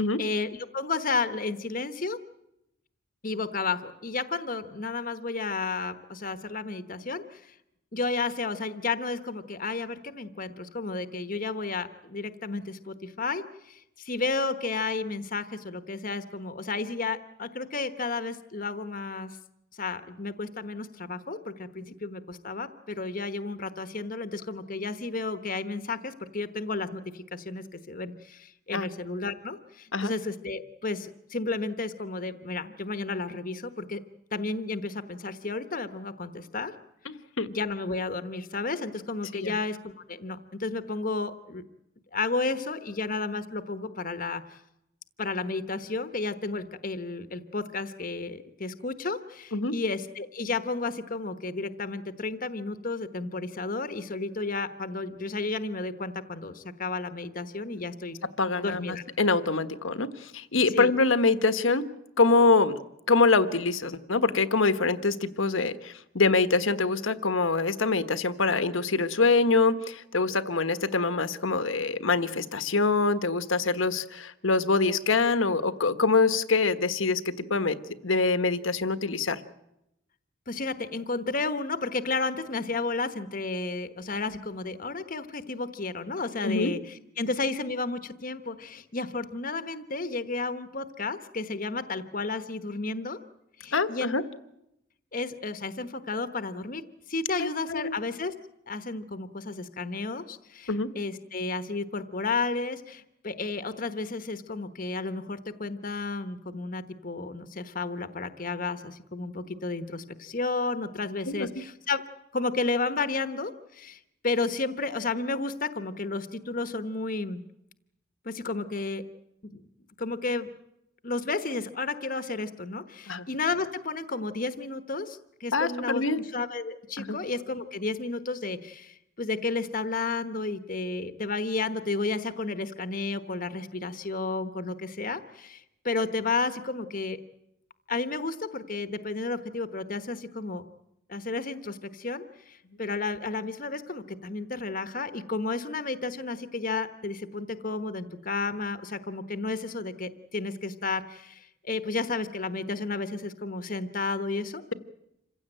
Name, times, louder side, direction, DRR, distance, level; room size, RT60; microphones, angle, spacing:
voice 1, 0.0-2.2 3.2-7.5 7.9-19.4 19.7-34.0 34.3-36.7 37.5-41.6 42.1-44.6 45.2-58.2 58.6-59.0 60.7-60.9 80.5-93.2 93.6-94.1 95.1-96.8 97.1-98.3 98.7-112.0 112.3-117.4 118.2-119.0 119.5-119.6 120.0-120.5 121.0-137.2 137.9-140.6 141.1-154.7, left 3 dB, 45° left, 11 dB, 1.1 m, -32 dB
voice 2, 37.1-37.5 39.3-39.6 49.5-49.8 58.4-61.9 62.2-62.8 63.1-77.8 78.0-79.4 86.4-86.7 93.7-94.2 97.4-97.9 100.7-100.9 111.3-111.6 123.1-123.2 125.5-126.2 127.0-127.2, left 3 dB, 75° left, 12 dB, 1.3 m, -25 dB
27.0 x 16.0 x 9.0 m, 0.83 s
head